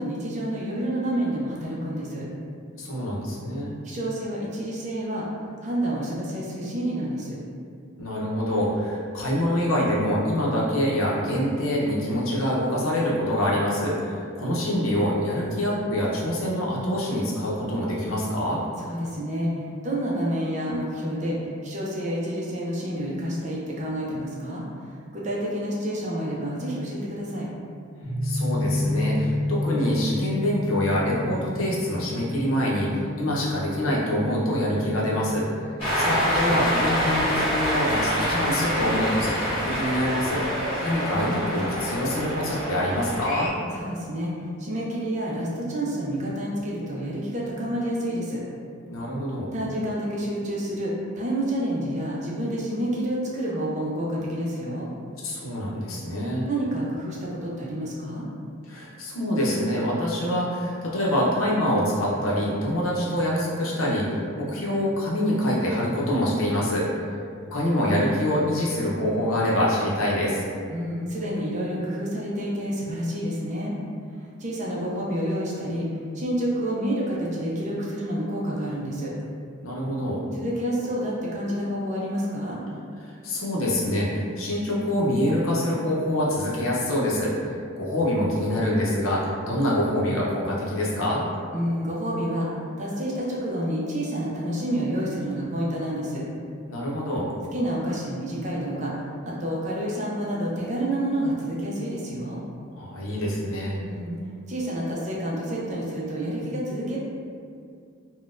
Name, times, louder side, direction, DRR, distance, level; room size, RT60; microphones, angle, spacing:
voice 1, 0.0-2.2 3.8-5.3 5.6-7.4 18.8-19.5 19.8-21.4 21.6-27.5 43.7-48.4 49.5-54.9 56.5-58.3 70.7-73.7 74.2-75.9 76.1-79.1 80.3-82.6 91.5-92.5 92.8-96.2 97.5-102.4 103.8-104.1 104.5-107.0, right 1 dB, 35° right, -5 dB, 0.5 m, -29 dB
voice 2, 2.8-3.7 8.0-18.6 28.2-35.5 35.9-43.5 48.9-49.5 55.2-56.5 58.7-66.9 67.5-70.4 79.6-80.2 83.2-87.3 87.8-91.2 96.7-97.3 102.7-103.8, left 1 dB, 85° left, -5 dB, 0.7 m, -25 dB
sound 1, 28.0-37.8, left 1 dB, 50° right, 1.1 m, -31 dB
Cheering, 35.8-43.5, equal, 25° left, 1.3 m, -26 dB
3.9 x 2.2 x 2.4 m, 2.3 s
head